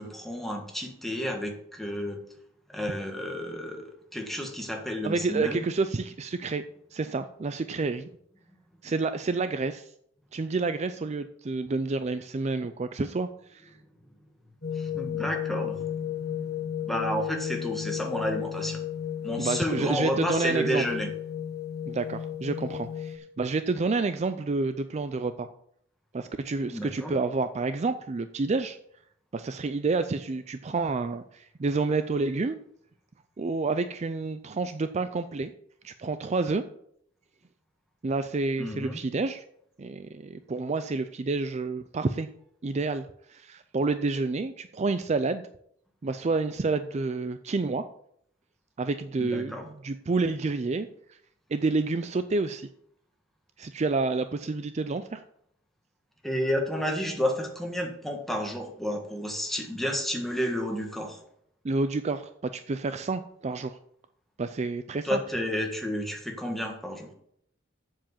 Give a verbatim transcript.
prends un petit thé avec euh, euh, quelque chose qui s'appelle le Avec euh, msemen. quelque chose de sucré, c'est ça, la sucrerie. C'est de la, c'est de la graisse. Tu me dis la graisse au lieu de, de me dire la semaine ou quoi que ce soit. D'accord. Bah en fait c'est tout, c'est ça mon alimentation. Mon Bah, seul je, je grand vais te repas donner c'est un le exemple. déjeuner. D'accord, je comprends. Bah, je vais te donner un exemple de, de plan de repas. Parce que tu, ce que tu peux D'accord. avoir, par exemple, le petit-déj, bah, ça serait idéal si tu, tu prends un- des omelettes aux légumes ou avec une tranche de pain complet. Tu prends trois œufs, là c'est c'est le Mhm. petit-déj. Et pour moi, c'est le petit-déj euh, parfait, idéal. Pour le déjeuner, tu prends une salade, bah, soit une salade de quinoa avec de, D'accord. du poulet grillé et des légumes sautés aussi, si tu as la, la possibilité de l'en faire. Et à ton avis, je dois faire combien de pompes par jour pour, pour sti- bien stimuler le haut du corps? Le haut du corps, bah, tu peux faire cent par jour. Bah, c'est très Toi, simple. t'es- tu, tu fais combien par jour?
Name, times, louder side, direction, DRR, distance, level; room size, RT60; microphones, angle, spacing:
voice 1, 0.0-2.2 2.7-5.6 14.7-18.9 19.2-21.1 26.7-27.1 38.6-39.0 49.2-49.6 56.2-61.2 65.0-67.1, equal, ahead, 1 dB, 1.7 m, -31 dB
voice 2, 5.0-6.6 6.9-8.1 8.8-9.9 10.3-13.8 19.4-20.9 21.9-25.5 26.1-28.8 29.3-32.6 33.4-35.5 35.8-36.6 38.0-39.4 39.8-42.3 42.6-45.4 46.0-47.8 48.8-49.6 49.8-51.2 51.5-52.7 53.6-55.2 61.6-63.8 64.4-65.2, right 3 dB, 35° right, 10 dB, 0.4 m, -29 dB
sound 1, 14.6-23.2, left 9 dB, 55° left, 1.6 m, -33 dB
7.5 x 7.4 x 7.3 m, 0.72 s
head